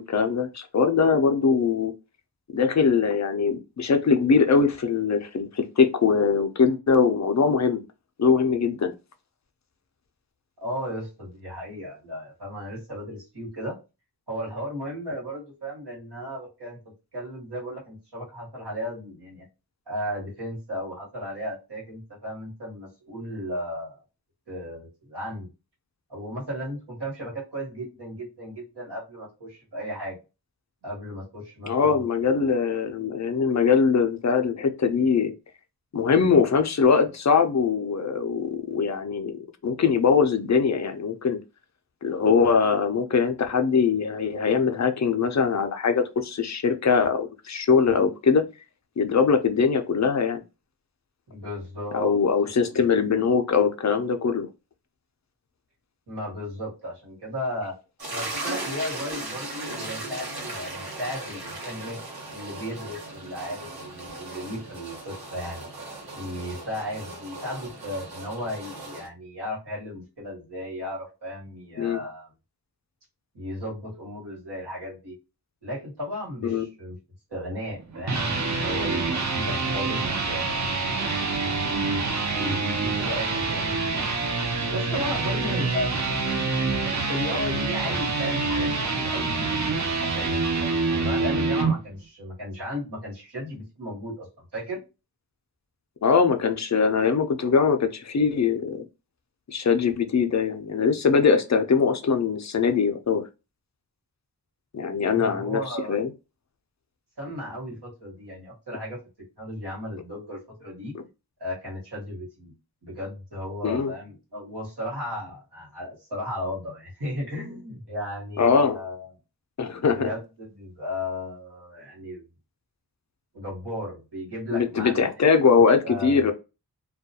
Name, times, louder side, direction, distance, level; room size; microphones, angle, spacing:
voice 1, 0.0-1.9 2.5-7.8 8.2-8.9 31.6-35.3 35.9-41.4 42.0-48.4 49.0-50.4 51.9-54.5 71.8-72.0 76.4-76.7 96.0-98.8 99.5-103.2 104.7-106.1 113.6-113.9 118.4-118.8 119.6-120.1 124.5-126.3, left 5 dB, 45° left, 0.4 m, -22 dB
voice 2, 10.6-13.8 14.3-16.8 17.1-19.4 19.9-24.0 24.5-25.5 26.1-30.2 30.8-32.5 51.3-52.2 52.4-52.9 56.1-57.7 58.1-62.0 62.3-65.6 66.1-72.3 73.3-75.1 75.6-77.0 77.3-80.7 82.3-83.9 84.7-86.0 87.1-94.8 105.1-106.0 107.2-109.0 109.4-111.0 111.4-112.5 112.8-119.1 119.8-122.2 123.3-125.1 125.4-126.3, equal, 90° right, 1.3 m, -35 dB
sound 1, 58.0-69.1, right 2 dB, 65° right, 0.9 m, -37 dB
sound 2, 77.8-91.7, right 3 dB, 45° right, 0.6 m, -26 dB
2.3 x 2.2 x 2.7 m
wide cardioid pair, 70°, 40 cm